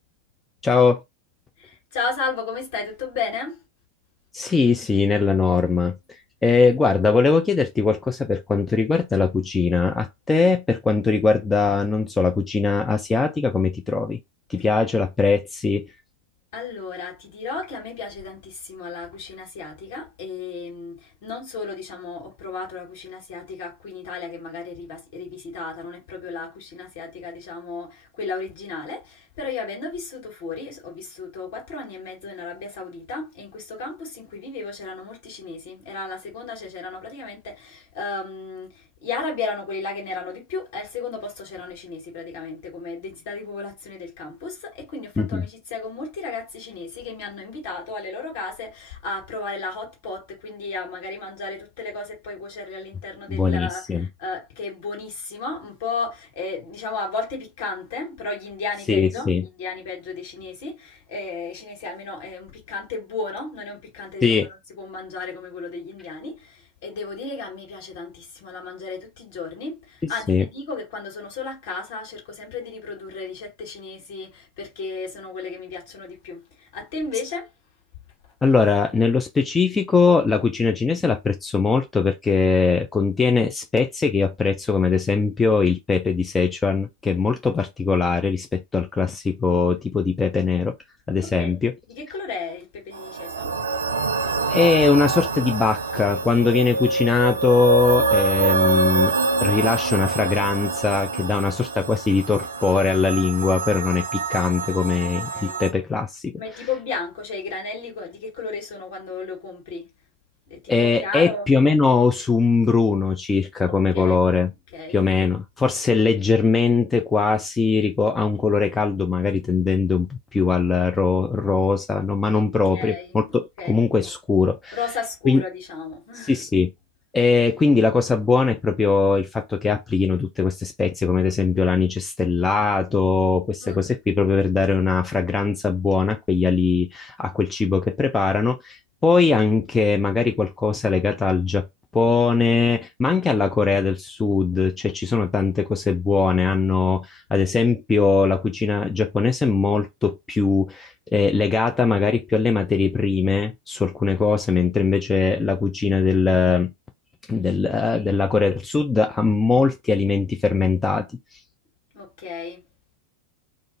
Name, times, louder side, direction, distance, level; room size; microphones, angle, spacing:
voice 1, 0.6-1.0 4.3-14.2 14.5-15.9 45.2-45.4 53.3-54.1 58.9-59.4 64.2-64.5 70.3-70.5 78.4-90.7 91.1-91.7 94.5-99.1 99.4-106.7 110.7-114.5 114.9-120.1 120.3-124.8 125.3-125.4 126.3-126.7 127.1-141.7 141.9-156.7 157.3-161.1 161.3-161.4, left 4 dB, 15° left, 0.4 m, -21 dB
voice 2, 1.6-3.6 10.4-10.5 14.6-14.7 16.5-77.5 91.2-91.6 91.9-93.5 105.3-105.6 106.4-109.9 110.5-111.5 113.7-114.2 114.7-115.3 122.3-123.8 124.7-126.4 133.6-133.9 161.9-162.6, left 4 dB, 50° left, 1.7 m, -34 dB
sound 1, 92.9-105.7, right 3 dB, 70° right, 0.4 m, -25 dB
2.5 x 2.4 x 3.9 m
figure-of-eight pair, 90°, 0 cm